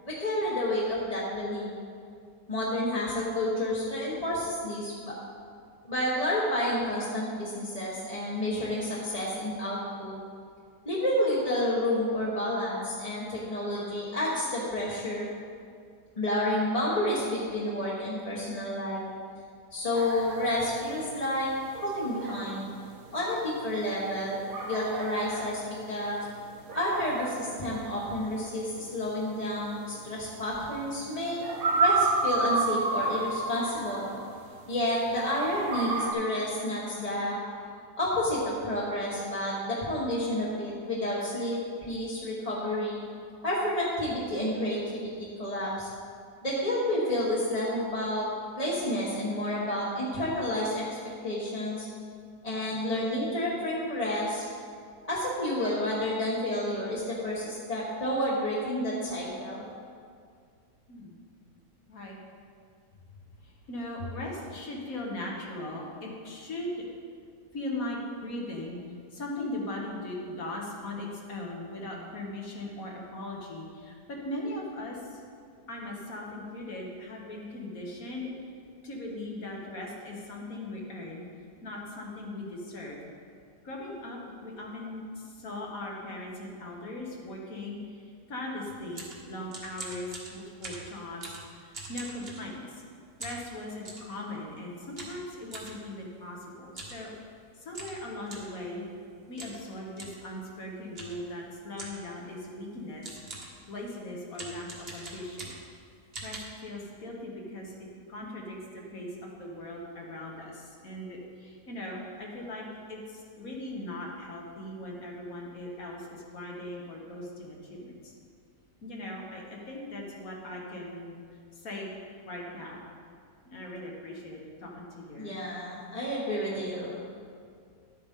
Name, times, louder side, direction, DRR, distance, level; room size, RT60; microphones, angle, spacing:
voice 1, 0.0-1.7 2.5-5.2 5.8-10.1 10.8-15.3 16.2-19.0 19.7-21.5 21.8-22.7 23.1-24.4 24.6-26.2 26.7-31.4 31.7-34.1 34.7-37.4 37.9-41.6 41.9-43.0 43.4-45.9 46.4-48.3 48.6-51.0 51.2-51.9 52.4-54.4 55.1-59.6 125.2-127.0, left 1 dB, 25° left, -7 dB, 1.3 m, -30 dB
sound 1, 19.9-34.9 35.3-36.1, right 3 dB, 75° right, 1.5 m, -31 dB
voice 2, 60.9-61.2 61.9-62.2 63.7-66.8 67.5-68.8 69.1-75.0 75.7-78.3 78.8-81.3 81.6-83.0 83.6-85.0 85.4-87.8 88.3-91.3 91.9-92.6 93.2-97.1 97.7-98.9 99.3-103.0 103.7-105.5 106.2-107.7 108.1-108.6 108.9-110.5 110.8-111.2 111.7-113.0 113.4-117.9 118.8-121.1 121.6-121.9 122.3-122.8 123.5-125.3, left 1 dB, 55° left, -2 dB, 1.8 m, -39 dB
sound 2, 88.7-92.8 93.2-94.1 95.0-95.8 96.7-97.0 97.3-97.4 97.7-98.6 99.4-99.6 100.0-100.2 100.9-101.3 101.8-102.1 102.7-102.8 103.0-103.6 104.3-105.8 106.1-106.4, right 2 dB, 35° right, 1.6 m, -43 dB
11.5 x 8.6 x 3.7 m, 2.2 s
omnidirectional pair, 1.8 m